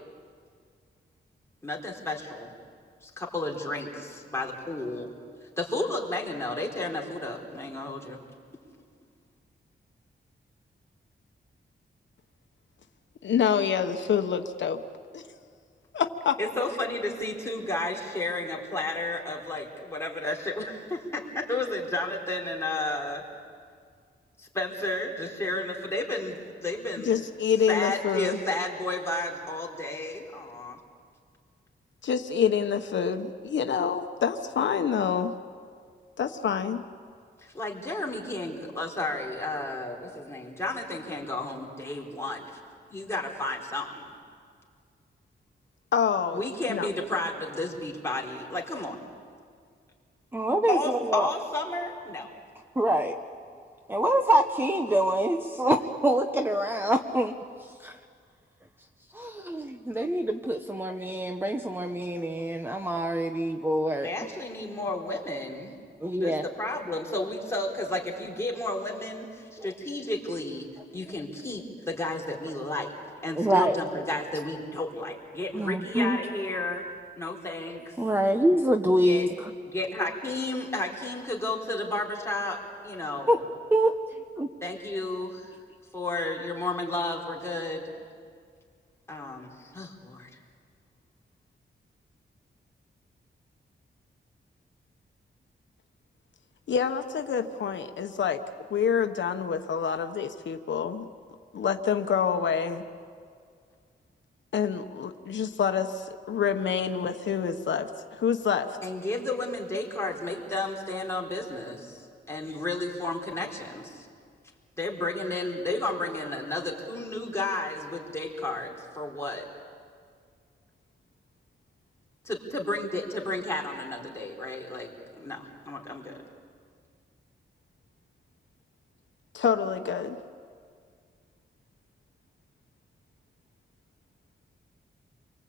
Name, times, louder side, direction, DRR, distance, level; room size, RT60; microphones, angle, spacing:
voice 1, 1.6-2.5 3.0-5.1 5.6-8.2 16.4-23.2 24.4-27.1 27.6-30.8 37.4-42.5 42.9-44.1 46.3-49.0 50.7-52.3 64.0-65.7 66.2-70.7 70.9-72.9 73.2-76.8 77.2-77.9 79.0-79.3 79.7-83.4 84.6-85.5 85.9-87.9 89.1-90.3 108.8-114.1 114.8-119.5 122.2-126.2, left 2 dB, 15° left, -2 dB, 4.2 m, -32 dB
voice 2, 13.2-14.8 15.1-15.2 15.9-16.4 27.0-28.4 32.0-35.3 36.2-36.8 45.9-46.4 46.7-46.9 96.7-98.4 98.7-101.0 101.5-102.8 104.5-107.9 108.2-108.8 129.3-130.2, left 7 dB, 80° left, 7 dB, 1.1 m, -27 dB
voice 3, 50.3-51.3 52.8-53.2 53.9-57.4 57.8-58.0 59.1-64.1 66.0-66.4 69.6-69.7 73.4-73.8 75.5-76.2 78.0-79.5 83.3-83.4 83.7-84.5, right 1 dB, 10° right, 5 dB, 1.0 m, -25 dB
29.0 x 23.5 x 8.6 m, 2.1 s
wide cardioid pair, 130°, 19 cm